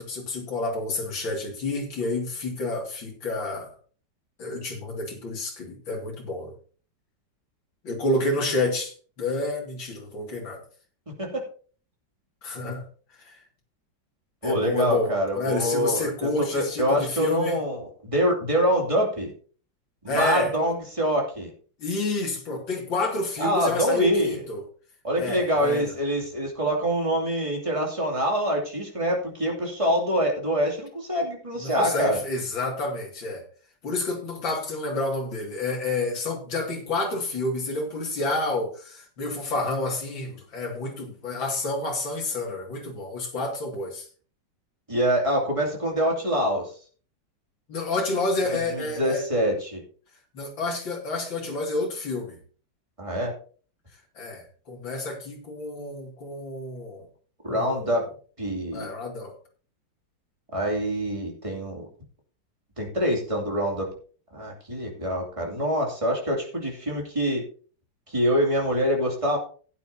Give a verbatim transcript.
eu consigo colar para você no chat aqui, que aí fica, fica, eu te mando aqui por escrito, é muito bom. Eu coloquei no chat, é, mentira, não coloquei nada. É, pô, legal, bom, cara. Vou... Se você curte esse tipo eu acho de filme... que eu não... The, The Roundup. É. Dong Seok. Isso, pronto. Tem quatro filmes, ah, vai sair o quinto. Olha que é, legal, é. Eles, eles, eles colocam um nome internacional, artístico, né? Porque o pessoal do, do Oeste não consegue pronunciar, não consegue, cara. Exatamente, é. Por isso que eu não estava conseguindo lembrar o nome dele. É, é, são, já tem quatro filmes, ele é um policial... meio fanfarrão assim, é muito ação, ação insana, é muito bom. Os quatro são bons. E é, ah, começa com The Outlaws. Não, Outlaws é, é, é dezessete. É, não, eu acho que eu acho que Outlaws é outro filme. Ah, é? É, começa aqui com com Roundup. É, Roundup. Aí tem um tem três então do Roundup. Ah, que legal, cara. Nossa, eu acho que é o tipo de filme que que eu e minha mulher ia gostar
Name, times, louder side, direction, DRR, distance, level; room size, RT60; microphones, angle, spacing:
voice 1, 0.0-3.7 4.4-6.5 7.8-10.6 12.4-12.8 13.2-13.3 14.4-17.6 20.1-20.5 21.8-24.6 25.2-25.9 31.6-33.4 33.8-44.1 47.7-49.2 50.3-52.4 54.1-57.1 57.5-58.0 58.7-59.3, left 2 dB, 80° left, -1 dB, 3.2 m, -29 dB
voice 2, 11.1-11.5 14.4-19.3 20.0-21.5 23.4-24.4 25.0-32.2 44.9-46.7 48.7-49.8 53.0-53.3 57.4-58.0 58.4-58.9 60.5-61.9 62.8-63.9 64.3-67.4 68.1-69.4, equal, 15° right, 0 dB, 2.7 m, -25 dB
16.0 x 9.1 x 2.8 m, 0.40 s
omnidirectional pair, 2.1 m